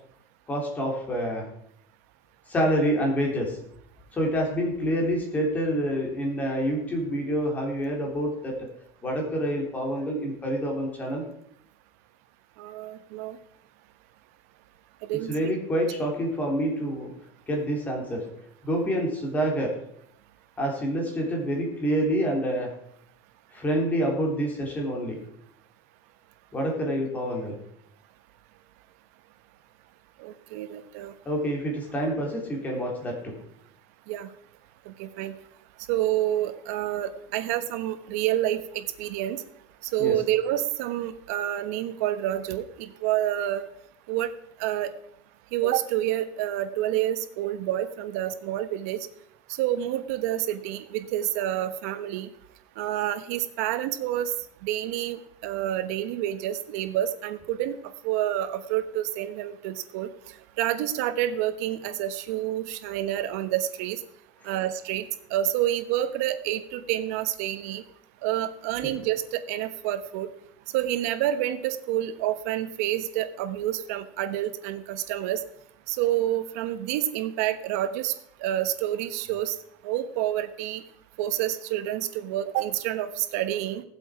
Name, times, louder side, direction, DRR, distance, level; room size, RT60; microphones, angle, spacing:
voice 1, 0.5-1.5 2.5-3.6 4.1-8.7 9.0-11.3 15.3-17.1 17.5-18.3 18.6-19.8 20.6-22.7 23.5-25.2 26.5-27.6 31.2-33.4 40.0-40.2 64.4-64.5 68.8-68.9, equal, 20° left, 0 dB, 3.0 m, -27 dB
voice 2, 12.6-13.4 15.1-15.3 30.2-31.1 34.1-34.3 35.0-35.3 35.9-39.4 39.9-43.6 44.1-44.3 44.6-44.9 45.5-49.0 49.6-52.3 52.8-54.3 54.6-57.7 58.0-60.1 60.6-64.0 64.4-65.0 65.3-67.8 68.2-70.3 70.7-75.4 75.9-78.1 78.4-79.6 79.8-80.8 81.2-83.8, right 12 dB, 80° right, 10 dB, 1.1 m, -28 dB
17.0 x 7.8 x 4.8 m, 0.71 s
cardioid pair, 150°, 8 cm